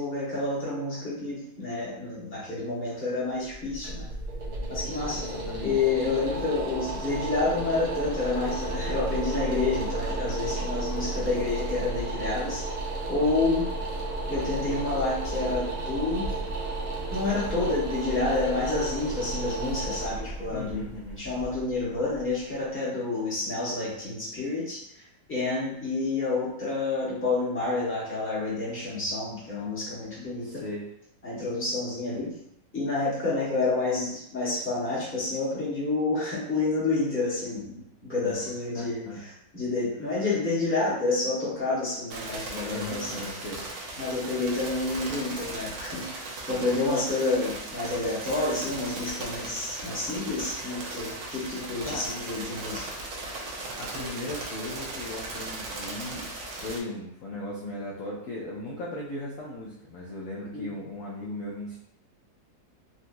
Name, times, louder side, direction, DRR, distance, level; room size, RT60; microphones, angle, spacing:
voice 1, 0.0-4.1 4.7-5.3 5.6-12.7 13.1-13.7 14.3-16.3 17.1-20.9 21.2-25.0 25.3-30.6 31.2-32.3 32.7-43.2 44.0-52.9 60.5-60.7, left 3 dB, 10° left, -9 dB, 0.8 m, -29 dB
sound 1, 3.5-22.4, right 2 dB, 60° right, 0.9 m, -33 dB
voice 2, 5.1-5.7 20.5-21.2 30.4-30.8 38.2-38.3 38.7-39.2 42.7-43.6 51.8-52.1 53.8-61.8, left 1 dB, 70° left, -4 dB, 0.8 m, -37 dB
sound 2, 42.1-56.8, right 2 dB, 90° right, 1.4 m, -37 dB
3.9 x 2.2 x 2.5 m, 0.76 s
omnidirectional pair, 1.9 m